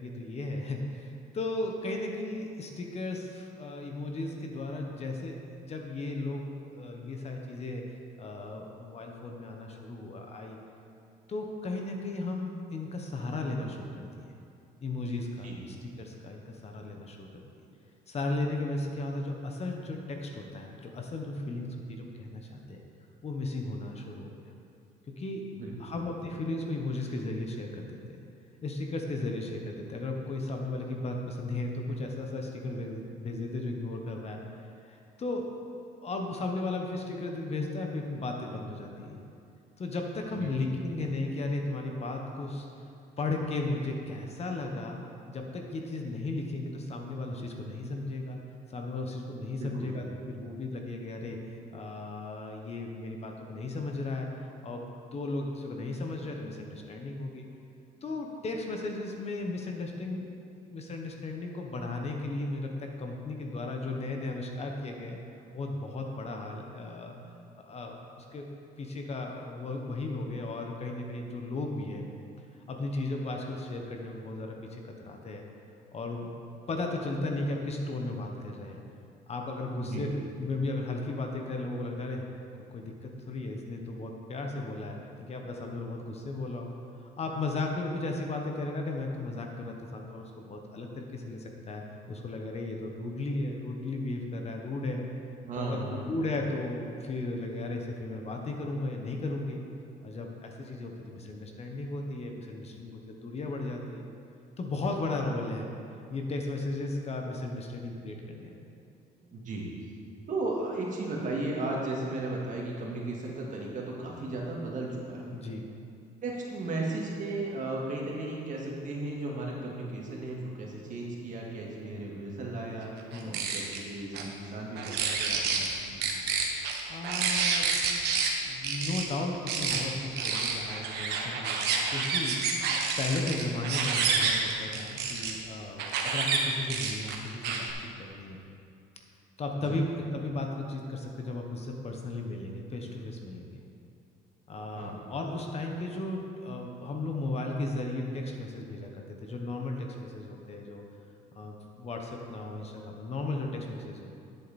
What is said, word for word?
ये तो ये है। तो कहीं न कहीं स्टिकर्स अ, इमोजीज़ के द्वारा जैसे जब ये लोग अ, ये सारी चीज़ें अ, मोबाइल फ़ोन में आना शुरू हुआ आई, तो कहीं न कहीं हम इनका सहारा लेना शुरू कर दिए। इमोजीज़ का, जी, स्टिकर्स का, इनका सहारा लेना शुरू कर दिए। सहारा लेने की वजह से क्या होता है, जो असल जो टेक्स्ट होता है, जो असल जो फीलिंग्स होती है, जो हम कहना चाहते हैं, वो मिसिंग होना शुरू हो गया। क्योंकि बिल्कुल। हम अपनी फीलिंग्स को इमोजीज़ के ज़रिए शेयर कर देते हैं, स्टिकर्स के ज़रिए शेयर कर देते हैं। अगर हम कोई सामने वाले की बात पसंद नहीं है, तो कुछ ऐसा-ऐसा स्टिकर भेज भेज देते हैं जो इग्नोर कर रहा है। तो और सामने वाला भी फिर स्टिकर भेजता है, फिर बातें बंद हो जाती हैं। तो जब तक हम जी, लिखेंगे नहीं कि अरे तुम्हारी बात को स पढ़ के मुझे कैसा लगा, जब तक ये चीज़ नहीं लिखेंगे तो सामने वाला उस चीज़ को नहीं समझेगा। सामने वाला उस चीज़ को नहीं बिल्कुल। समझेगा तो फिर वो भी लगेगा अरे अ, ये मेरी बातों को नहीं समझ रहा है, और दो लोग एक-दूसरे को नहीं समझ रहे हैं तो मिसअंडरस्टैंडिंग होगी। तो टेक्स्ट मैसेजेस में मिसअंडरस्टैंडिंग मिसअंडरस्टैंडिंग को बढ़ाने के लिए मुझे लगता है कंपनी के द्वारा जो नए-नए आविष्कार किए गए हैं, बहुत बहुत बड़ा हाल अ अ, उसके पीछे का वो वही हो गया। और कहीं न कहीं जो लोग भी हैं, अपनी चीज़ों को आजकल शेयर करने में बहुत ज़्यादा पीछे कतराते हैं, और पता तो चलता नहीं कि आप किस टोन में बात कर रहे हैं। आप अगर जी, गुस्से में भी अगर हल्की बातें कर रहे हैं, लोगों को लगता है अरे कोई दिक्कत थोड़ी है, इसने तो बहुत प्यार से बोला है, क्या पता सामने वाला बहुत गुस्से बोला हो। आप मज़ाक में भी कुछ ऐसी बातें करेगा कि मैं तो मज़ाक कर रहा था, सामने वाला उसको बहुत अलग तरीके से ले सकता है। उसको लगा अरे ये तो रूडली है, रूडली बिहेव कर रहा है, रूड है। तो हाँ, अगर हाँ, रूड है तो फिर लगा अरे इससे फिर मैं बात नहीं करूँगा या नहीं करूँगी। और जब ऐसी चीज़ें होती हैं तो मिसअंडरस्टैंडिंग होती है, मिसअंडरस्टैंडिंग होती है तो दूरियाँ बढ़ जाती हैं। तो बहुत बड़ा रोल है ये टेक्स्ट मैसेजेस का मिसअंडरस्टैंडिंग क्रिएट करने में। जी। तो एक चीज़ बताइए, आज जैसे मैंने बताया कि कम्युनिकेशन का तरीका तो काफ़ी ज़्यादा बदल चुका है। जी, टेक्स्ट मैसेज ने अ, कहीं न कहीं कह सकते हैं जो हमारा कम्युनिकेशन है उसको कैसे चेंज किया, क्या इसमें रेवोल्यूशन लाया हुँ। और क्या इसके लिए नुकसान भी बताया, अगर आप थोड़ा बताएँ? अ, नो डाउट इसने बहुत कुछ बदल रहा है जनरेशन में। क्योंकि पहले के ज़माने में ऐसा हुआ करता था कि अ, अगर आपको किसी से मिलना है, किसी से बातचीत करनी है, तो आप तभी जी, तभी बातचीत कर सकते हैं जब आप उससे पर्सनली मिलेंगे, फेस टू फेस मिलेंगे। अ, हाँ, और उस टाइम के जो अ, हम लोग मोबाइल के ज़रिए टेक्स्ट मैसेज भेजा करते थे, जो नॉर्मल टेक्स्ट मैसेज होते हैं, जो अ, व्हाट्सएप ना हो, इंस्टाग्राम, नॉर्मल जो टेक्स्ट मैसेज हो,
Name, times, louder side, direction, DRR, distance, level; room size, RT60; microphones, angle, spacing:
voice 1, 0.0-7.8 8.2-10.6 11.3-14.1 14.8-17.5 18.1-22.8 23.2-24.3 25.2-25.4 25.8-28.2 28.6-35.5 36.0-39.2 39.8-42.7 43.2-45.0 45.3-48.4 48.7-51.4 51.7-54.8 55.1-57.5 58.0-60.2 60.7-65.2 65.5-67.2 67.6-68.5 68.8-72.1 72.7-75.5 75.9-76.3 76.7-78.8 79.3-80.1 80.4-82.3 82.7-86.7 87.0-95.0 95.6-99.6 100.0-104.1 104.6-105.7 106.1-108.5 115.3-115.7 123.1-123.4 126.9-127.7 128.4-132.4 133.0-138.4 139.4-143.6 144.5-150.8 151.3-154.1, left 2 dB, 40° left, 2 dB, 1.2 m, -35 dB
voice 2, 49.6-49.9 79.8-80.0 95.4-96.1 109.3-109.7 110.3-115.4 116.2-122.9 123.2-126.0 139.7-139.8 144.8-144.9, right 2 dB, 50° right, -2 dB, 2.0 m, -35 dB
sound 1, 123.1-123.8 124.1-124.2 124.8-125.7 126.0-128.3 128.6-129.0 129.5-129.8 130.2-135.3 135.8-136.4 136.7-137.7, right 5 dB, 80° right, 1.3 m, -29 dB
10.5 x 8.0 x 4.3 m, 2.5 s
cardioid pair, 110°, 17 cm